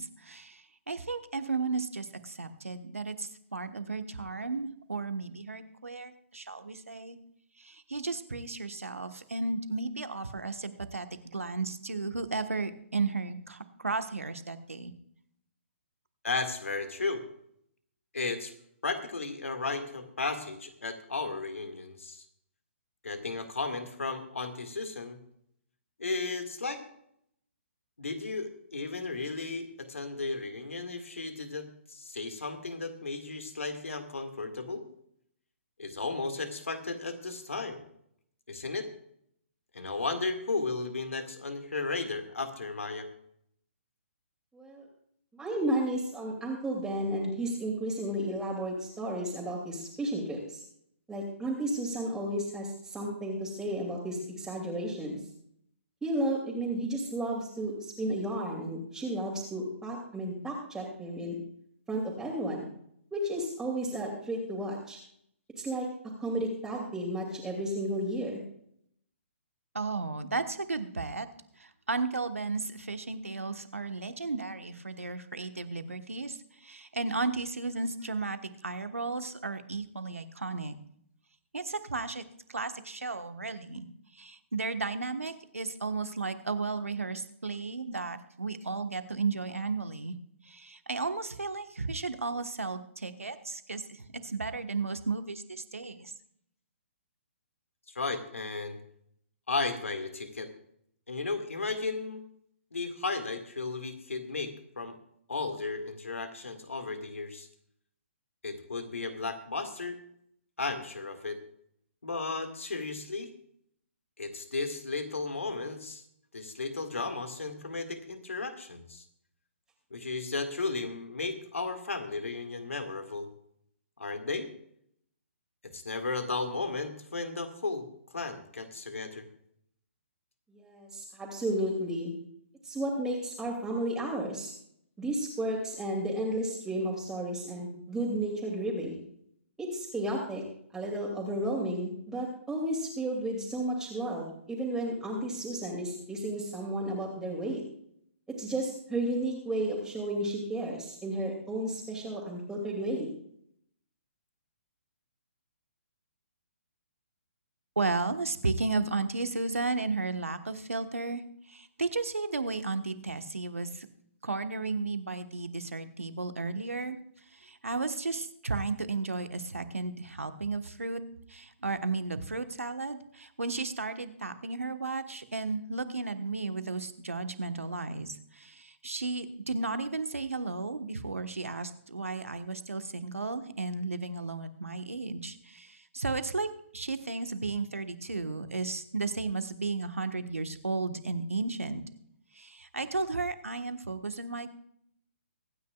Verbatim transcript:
I think everyone has just accepted that it's part of her charm, or maybe her quirk, shall we say. You just brace yourself and maybe offer a sympathetic glance to whoever in her c- crosshairs that day. That's very true. It's practically a rite of passage at our reunions. Getting a comment from Auntie Susan, it's like, did you even really attend the reunion if she didn't say something that made you slightly uncomfortable? It's almost expected at this time, isn't it? And I wonder who will be next on her radar after Maya. Well, my money is on Uncle Ben and his increasingly elaborate stories about his fishing trips. Like Auntie Susan always has something to say about his exaggerations. He love I mean he just loves to spin a yarn and she loves to fact I mean fact check him in front of everyone, which is always a treat to watch. It's like a comedic tag team match every single year. Oh, that's a good bet. Uncle Ben's fishing tales are legendary for their creative liberties, and Auntie Susan's dramatic eye rolls are equally iconic. It's a classic, classic show, really. Their dynamic is almost like a well rehearsed play that we all get to enjoy annually. I almost feel like we should all sell tickets because it's better than most movies these days. That's right, and I'd buy the ticket. And you know, imagine the highlight reel we could make from all their interactions over the years. It would be a blockbuster, I'm sure of it. But seriously, it's these little moments, these little dramas and comedic interactions, which is that truly make our family reunion memorable, aren't they? It's never a dull moment when the whole clan gets together. Yes, absolutely. It's what makes our family ours. These quirks and the endless stream of stories and good natured ribbing. It's chaotic, a little overwhelming, but always filled with so much love, even when Auntie Susan is teasing someone about their weight. It's just her unique way of showing she cares in her own special unfiltered way. Well, speaking of Auntie Susan and her lack of filter, did you see the way Auntie Tessie was cornering me by the dessert table earlier? I was just trying to enjoy a second helping of fruit, or I mean, the fruit salad, when she started tapping her watch and looking at me with those judgmental eyes. She did not even say hello before she asked why I was still single and living alone at my age. So it's like she thinks being thirty-two is the same as being one hundred years old and ancient. I told her I am focused on my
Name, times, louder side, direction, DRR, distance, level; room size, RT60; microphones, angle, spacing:
voice 1, 0.0-7.2 7.6-14.9 69.7-71.3 71.6-80.8 81.5-83.9 84.1-90.1 90.5-96.1 157.8-161.2 161.5-163.9 164.2-167.0 167.3-171.0 171.3-191.8 192.3-194.5, right 3 dB, 85° right, 8 dB, 1.3 m, -34 dB
voice 2, 16.2-17.2 18.1-18.5 18.8-22.2 23.0-25.2 26.0-26.8 28.0-34.8 35.8-37.8 38.5-38.9 39.7-43.1 98.0-98.8 99.5-100.5 101.1-102.2 102.7-105.0 105.3-107.5 108.4-110.0 110.6-111.4 112.0-113.3 114.2-116.0 116.3-119.0 119.9-123.3 124.0-124.5 125.6-127.9 128.1-129.3, left 3 dB, 80° left, 7 dB, 2.0 m, -34 dB
voice 3, 44.5-44.8 45.3-50.6 51.1-55.2 56.0-61.4 61.9-62.6 63.1-65.0 65.6-65.9 66.2-68.4 130.5-132.1 132.6-134.5 135.0-139.0 139.6-140.4 140.7-147.6 148.4-153.1, right 1 dB, 5° right, -4 dB, 2.7 m, -33 dB
24.0 x 9.5 x 2.4 m, 0.70 s
figure-of-eight pair, 135°, 7 cm